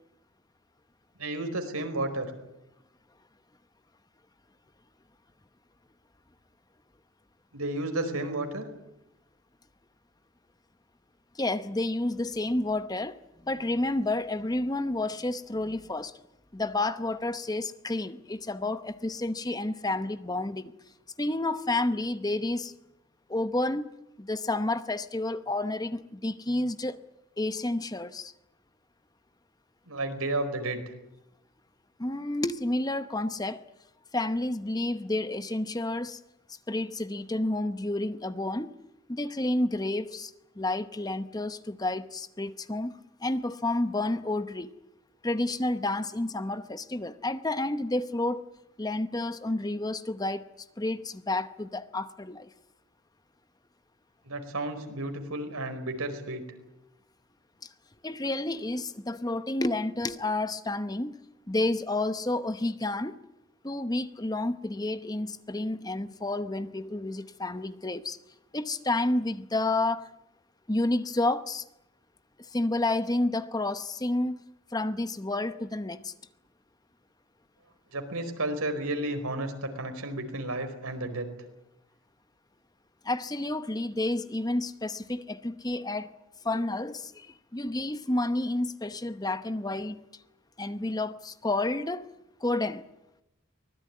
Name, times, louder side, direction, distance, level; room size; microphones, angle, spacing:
voice 1, 1.2-2.3 7.5-8.6 29.9-30.8 54.2-56.4 77.9-81.3, right 2 dB, 80° right, 4.6 m, -32 dB
voice 2, 11.3-13.2 13.4-16.1 16.5-20.7 21.2-22.7 23.3-23.9 24.2-27.0 27.4-28.3 32.0-33.6 34.1-36.2 36.7-38.7 39.1-42.9 43.2-44.7 45.2-48.4 48.8-50.5 50.8-52.5 57.6-57.7 58.0-61.2 61.5-63.1 63.6-68.2 68.5-70.1 70.7-71.7 72.4-74.4 74.7-76.1 83.0-86.1 86.4-90.0 90.6-92.1 92.4-92.8, left 2 dB, 15° left, 0.8 m, -30 dB
24.5 x 19.5 x 9.6 m
head